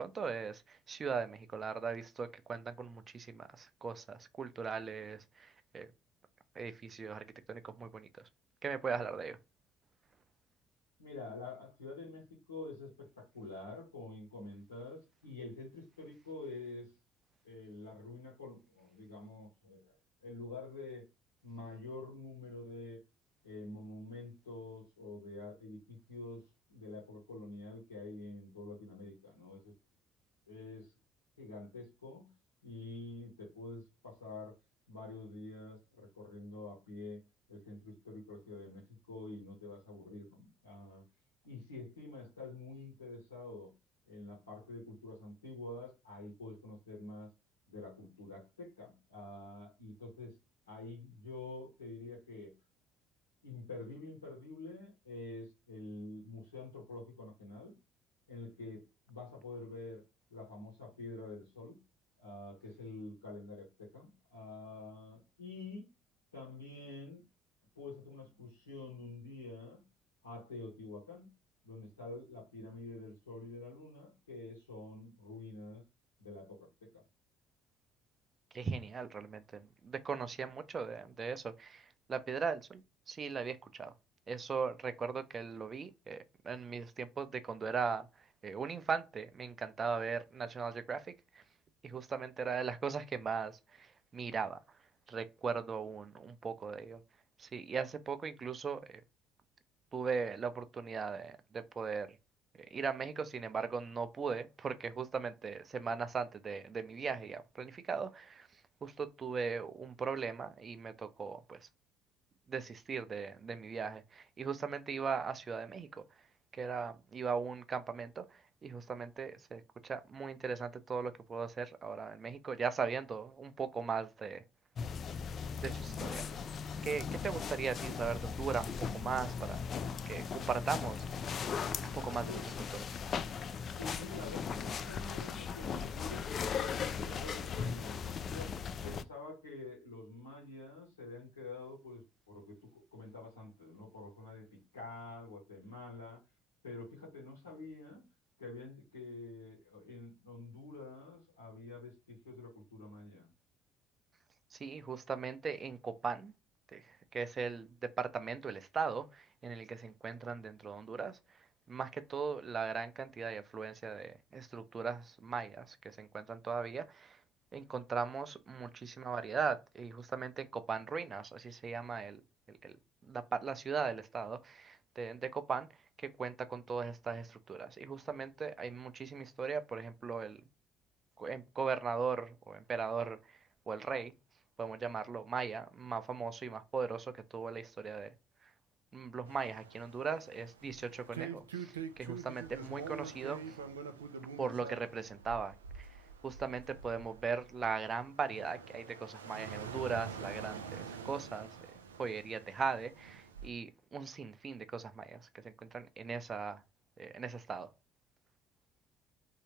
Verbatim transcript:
¿Cuánto es Ciudad de México? La verdad he visto que cuentan con muchísimas cosas culturales, eh, edificios arquitectónicos muy bonitos. ¿Qué me puedes hablar de ello? Mira, la Ciudad de México es espectacular, como bien comentas, y el centro histórico es eh, la ruina, con, digamos, eh, el lugar de mayor número de eh, monumentos o de a- edificios de la época colonial que hay en toda Latinoamérica, ¿no? Es, es gigantesco y te puedes pasar varios días recorriendo a pie el centro histórico de la Ciudad de México y no te vas a aburrir, ¿no? Ah, y si encima estás muy interesado en la parte de culturas antiguas, ahí puedes conocer más de la cultura azteca. Ah, y entonces ahí yo te diría que imperdible, imperdible es el Museo Antropológico Nacional, en el que vas a poder ver la famosa Piedra del Sol, ah, que es el calendario azteca. Ah, y también puedes hacer una excursión de un día a Teotihuacán, donde está la pirámide del Sol y de la Luna, que son ruinas de la época azteca. Qué genial, realmente. Desconocía mucho de, de eso. La Piedra del Sol, sí, la había escuchado. Eso recuerdo que lo vi eh, en mis tiempos de cuando era eh, un infante. Me encantaba ver National Geographic y justamente era de las cosas que más miraba. Recuerdo un, un poco de ello. Sí, y hace poco incluso eh, tuve la oportunidad de, de poder eh, ir a México, sin embargo no pude porque justamente semanas antes de, de mi viaje ya planificado, justo tuve un problema y me tocó pues desistir de, de mi viaje. Y justamente iba a Ciudad de México, que era, iba a un campamento y justamente se escucha muy interesante todo lo que puedo hacer ahora en México, ya sabiendo un poco más de, de su historia. ¿Qué, qué te gustaría a ti saber de Honduras un poco más para que compartamos un poco más de nuestra cultura? Yo pensaba que los mayas se habían quedado, pues, por lo que tú comentabas antes, ¿no? Por la zona de Tikal, Guatemala, pero fíjate, no sabía que, habían, que en Honduras había vestigios de la cultura maya. Sí, justamente en Copán, te- que es el departamento, el estado en el que se encuentran dentro de Honduras, más que todo la gran cantidad y afluencia de estructuras mayas que se encuentran todavía, encontramos muchísima variedad. Y justamente en Copán Ruinas, así se llama el, el- el- la, pa- la ciudad del estado de, de Copán, que cuenta con todas estas estructuras. Y justamente hay muchísima historia, por ejemplo, el go- em- gobernador o emperador o el rey, podemos llamarlo maya, más famoso y más poderoso que tuvo la historia de mm, los mayas aquí en Honduras es dieciocho Take Conejo, two, take que two. This is justamente es muy home conocido base. I'm gonna put the por movie lo que set. representaba. Justamente podemos ver la gran variedad que hay de cosas mayas en Honduras, las grandes cosas, eh, joyerías de jade y un sinfín de cosas mayas que se encuentran en esa, eh, en ese estado.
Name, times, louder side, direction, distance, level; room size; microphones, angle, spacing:
voice 1, 0.0-5.9 6.6-8.1 8.6-9.4 78.5-82.8 83.1-83.9 84.3-88.1 88.4-91.4 91.8-94.6 95.1-97.0 97.4-99.0 99.9-102.2 102.6-108.5 108.8-111.7 112.5-115.9 116.5-124.4 125.6-126.2 126.8-129.6 130.1-131.2 131.9-132.4 132.7-132.8 154.5-156.3 156.7-157.7 158.0-161.2 161.7-167.2 167.5-172.2 172.6-172.7 173.0-175.7 176.0-180.4 181.2-183.2 183.7-184.1 184.6-188.1 188.4-188.5 188.9-193.6 194.4-201.5 202.0-206.6 207.0-207.7, right 5 dB, 40° right, 0.6 m, -39 dB
voice 2, 11.0-16.9 17.4-20.0 20.2-21.0 21.4-23.0 23.4-26.4 26.7-29.7 30.5-30.9 31.4-32.3 32.6-34.5 34.9-37.2 37.5-41.0 41.4-43.7 44.0-47.3 47.7-50.3 50.7-52.5 53.4-57.7 58.3-60.0 60.3-61.8 62.2-65.9 66.3-67.2 67.7-69.8 70.2-71.3 71.6-75.8 76.2-77.0 132.2-132.5 133.8-138.6 138.8-146.2 146.6-148.0 148.4-153.3, left 2 dB, 90° left, 1.2 m, -47 dB
sound 1, 124.8-139.0, left 6 dB, 45° left, 0.4 m, -38 dB
sound 2, 189.3-203.5, right 7 dB, 85° right, 0.4 m, -46 dB
3.1 x 2.8 x 2.9 m
hypercardioid pair, 55°, 0 cm